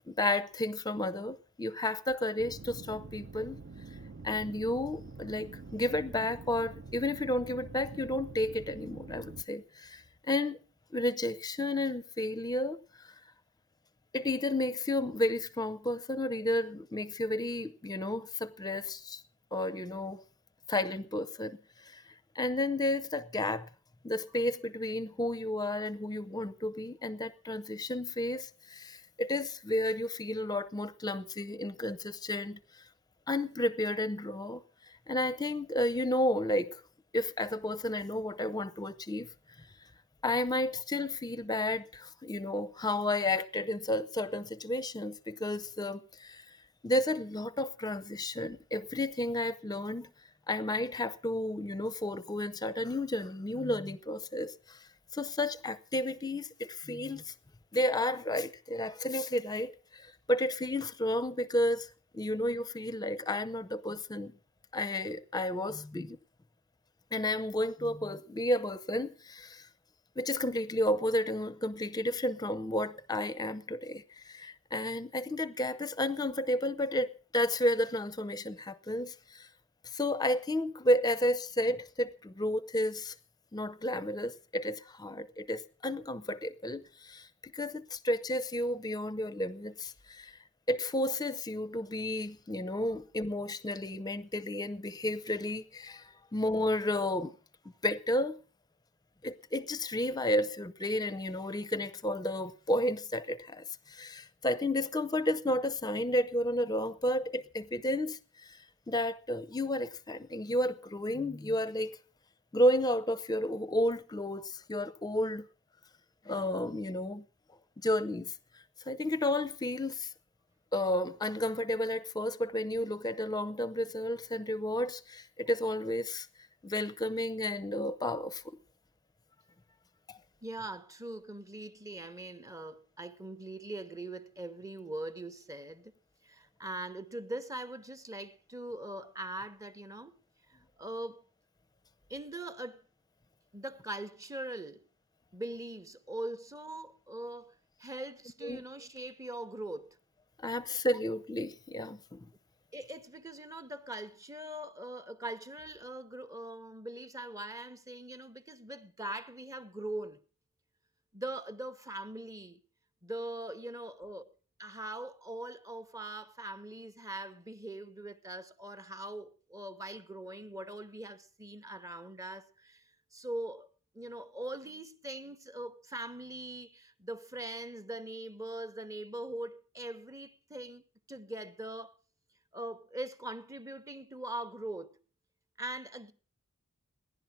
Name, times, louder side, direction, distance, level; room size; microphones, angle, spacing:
voice 1, 0.1-3.6 4.2-10.6 10.9-13.1 14.1-19.2 19.5-20.2 20.7-21.6 21.8-22.0 22.4-23.7 24.0-32.6 33.3-34.6 35.1-36.8 37.1-39.3 40.2-46.4 46.8-50.1 50.5-54.8 55.1-57.3 57.7-64.3 64.7-66.2 67.1-69.7 70.2-79.5 79.9-83.1 83.5-90.3 90.7-97.3 97.8-98.4 99.2-108.6 108.9-112.0 112.5-115.5 116.3-117.2 117.8-118.3 118.9-120.1 120.7-126.3 126.6-128.6 130.1-130.2 148.4-148.6 150.4-152.3, left 1 dB, 20° left, 0.6 m, -32 dB
sound 1, 2.4-9.4, right 3 dB, 50° right, 0.6 m, -46 dB
voice 2, 130.4-135.9 136.2-140.1 140.5-141.2 142.1-142.8 143.5-144.9 145.3-147.5 147.8-150.0 152.7-160.2 161.1-162.6 163.0-164.3 164.6-172.8 173.1-173.7 173.9-180.8 181.1-182.0 182.5-185.0 185.6-186.1, right 1 dB, 15° right, 0.8 m, -42 dB
16.5 x 11.0 x 5.8 m
head